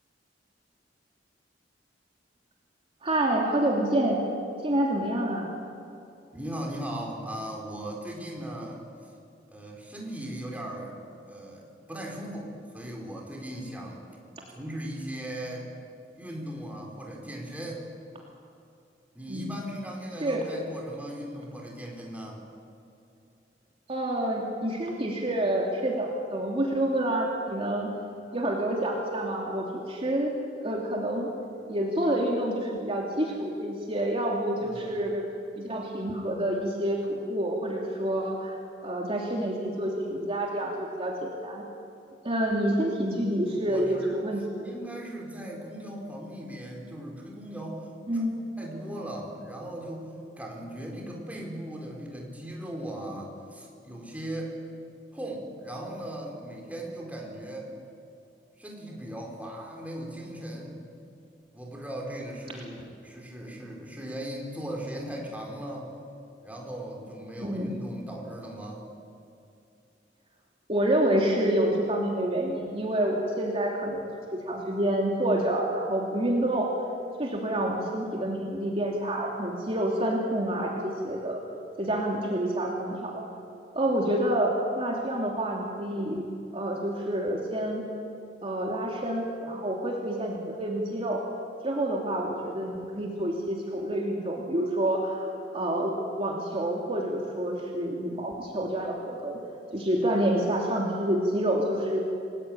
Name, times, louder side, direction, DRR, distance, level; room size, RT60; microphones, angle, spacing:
voice 1, 3.0-4.2 4.6-5.5 19.3-19.6 20.2-20.4 23.9-27.9 28.3-31.3 31.7-35.2 35.6-38.6 38.8-41.6 42.2-44.7 48.1-48.4 67.4-67.8 70.7-74.1 74.5-76.7 77.2-81.4 81.8-83.2 83.7-86.2 86.5-87.9 88.4-91.2 91.6-95.3 95.5-99.4 99.7-102.0, right 1 dB, 35° right, -1 dB, 2.9 m, -28 dB
voice 2, 6.3-8.8 9.5-11.0 11.3-14.0 14.5-15.7 16.1-17.8 19.1-22.4 34.6-35.0 43.5-44.2 44.6-47.9 48.6-54.6 55.1-57.7 58.6-60.8 61.5-65.9 66.4-68.9, right 1 dB, 10° right, -1 dB, 4.6 m, -38 dB
29.5 x 20.5 x 9.0 m, 2.6 s
head